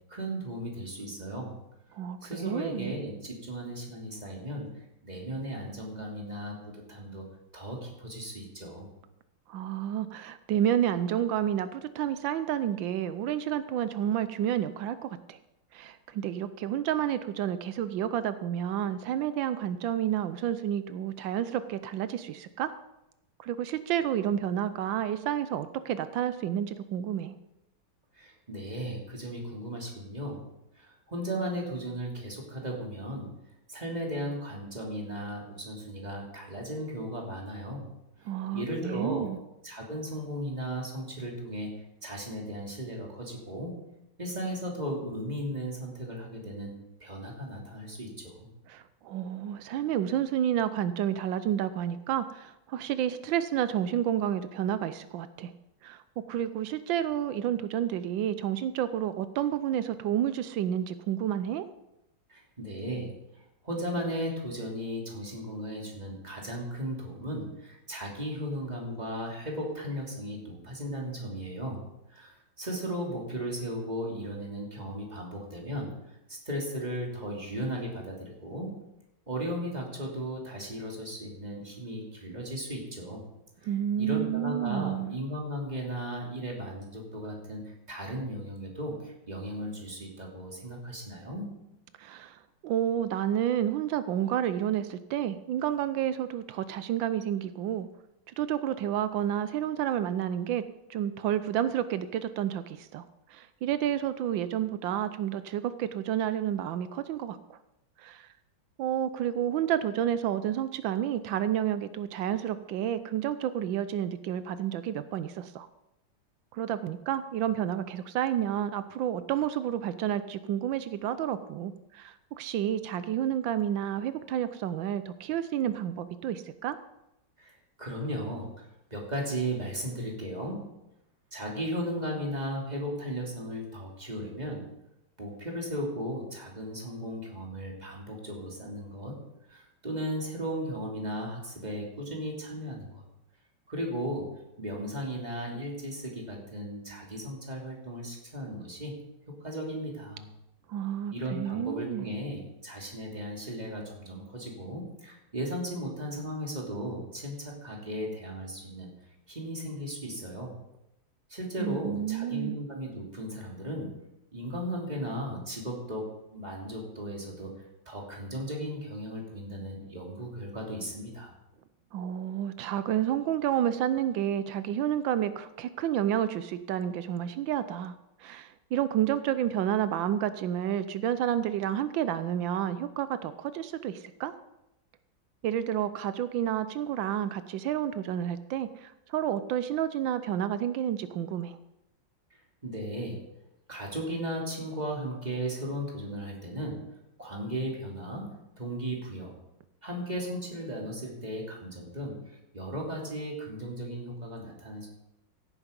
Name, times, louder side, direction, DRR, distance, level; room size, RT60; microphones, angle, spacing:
voice 1, 0.1-1.5 2.2-4.7 5.0-7.2 7.5-8.9 28.1-30.4 30.7-33.3 33.7-37.9 38.5-39.3 39.6-41.7 42.0-43.7 44.2-46.7 47.0-48.5 62.3-71.8 72.1-75.9 76.3-78.7 79.3-83.2 83.6-83.7 84.0-91.5 127.4-130.6 131.3-134.7 135.2-139.2 139.5-143.0 143.7-144.3 144.6-148.9 149.4-150.3 151.1-158.9 159.3-160.5 161.3-163.9 164.3-166.1 166.3-167.5 167.9-171.3 192.6-193.2 193.7-196.8 197.2-198.3 198.6-199.3 199.8-204.9, equal, 20° right, -1 dB, 3.0 m, -36 dB
voice 2, 1.9-2.9 9.5-15.4 15.7-22.7 23.4-27.4 38.2-39.4 48.7-55.5 55.8-56.0 56.3-61.7 83.6-85.1 92.0-97.9 98.3-100.6 100.9-103.0 103.3-107.6 108.0-108.3 108.8-115.7 116.5-126.8 150.7-152.2 161.6-162.6 171.9-177.9 178.2-184.3 185.4-191.6, right 10 dB, 90° right, 13 dB, 1.4 m, -30 dB
16.5 x 9.6 x 5.2 m, 0.89 s
omnidirectional pair, 2.0 m